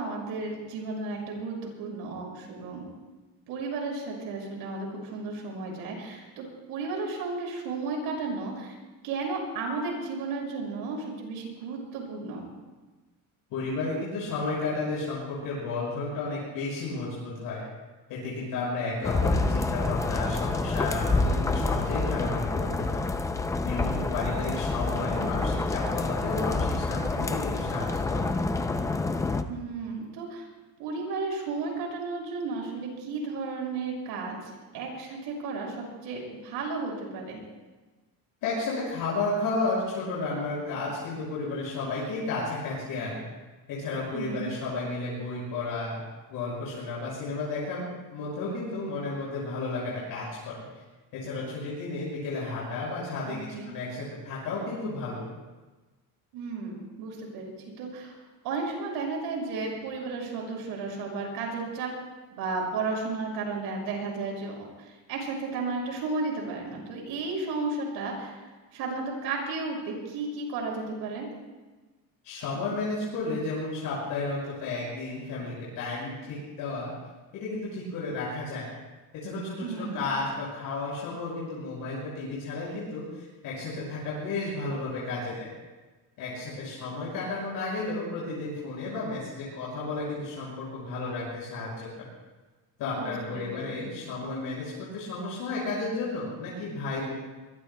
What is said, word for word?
আমাদের জীবনের একটা গুরুত্বপূর্ণ অংশ এবং পরিবারের সাথে আসলে আমাদের খুব সুন্দর সময় যায়। তো পরিবারের সঙ্গে সময় কাটানো কেন আমাদের জীবনের জন্য সবচেয়ে বেশি গুরুত্বপূর্ণ? পরিবারে কিন্তু সময় কাটালে সম্পর্কের বন্ধনটা অনেক বেশি মজবুত হয়। এতে কিন্তু আমরা একে অপরের চিন্তাভাবনা, সমস্যা সব ঠিকঠাক রাখতে পারি। নিয়মিত পারিবারিক সময় মানসিক চাপ কমাতে, মানসিক শান্তিতে কিন্তু সাহায্য করে। হুম, তো পরিবারে সময় কাটানোর জন্য আসলে কি ধরনের কাজ একসাথে করা সবচেয়ে ভালো হতে পারে? একসাথে খাবার খাওয়ার ছোট রান্নার কাজ কিন্তু পরিবারের সবাইকেই কাছাকাছি আনে। এছাড়াও হুম। পরিবারের সবাই মিলে বই পড়া, গল্প শোনা বা সিনেমা দেখার মধ্যেও কিন্তু মনের মধ্যে ভালো লাগাটা কাজ করে। এছাড়াও ছুটির দিনে বিকেলে হাঁটা বা ছাদে কিছুক্ষণ একসাথে থাকাও কিন্তু ভালো। হুম, বুঝতে পেরেছি। তো অনেক সময় দেখা যায় যে পরিবারের সদস্যরা সবার কাজের চাপ বা পড়াশোনার কারণে দেখা যায় যে অ একসাথে তেমন একটা সময় দিতে পারে না। তো এই সমস্যাটা সাধারণত কাটিয়ে উঠতে কি, কি করা যেতে পারে? সময় ম্যানেজ করলে যেমন সপ্তাহে অন্তত একদিন ফ্যামিলিকে টাইম ঠিক দেওয়া, এটা কিন্তু ঠিক করে রাখা যায়। এছাড়াও ছোট, ছোট হুম। কাজ বা খাওয়ার সময় কিন্তু মোবাইল বা টিভি ছাড়া কিন্তু একসাথে থাকা বেশ ভালোভাবে কাজে দেয়। একসাথে সময় কাটানো না গেলেও প্রতিদিন ফোনে বা মেসেজে কথা বলা কিন্তু সম্পর্ক ভালো রাখতে সাহায্য করে। তো আপনার বুঝতে পেরেছি। পরিবারে সময় ম্যানেজ করতে সমস্যা হয় কাজের জন্য নাকি ভাই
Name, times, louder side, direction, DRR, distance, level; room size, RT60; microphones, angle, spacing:
voice 1, 0.0-2.8 3.5-8.7 9.0-12.5 24.2-24.3 29.5-30.5 30.8-37.4 44.1-44.5 53.3-53.7 56.3-58.2 58.4-61.9 62.4-68.4 68.7-71.3 79.6-80.1 92.9-93.7, right 3 dB, 80° right, -1 dB, 6.4 m, -33 dB
voice 2, 13.5-17.6 18.1-23.0 23.6-28.3 38.4-43.2 43.7-46.0 46.3-50.6 51.1-55.3 72.2-76.9 77.3-78.7 79.1-85.5 86.2-91.9 92.8-97.1, left 3 dB, 65° left, -6 dB, 6.0 m, -32 dB
sound 1, 19.0-29.4, left 3 dB, 10° left, 0.4 m, -28 dB
24.0 x 22.0 x 2.2 m, 1.2 s
cardioid pair, 180°, 37 cm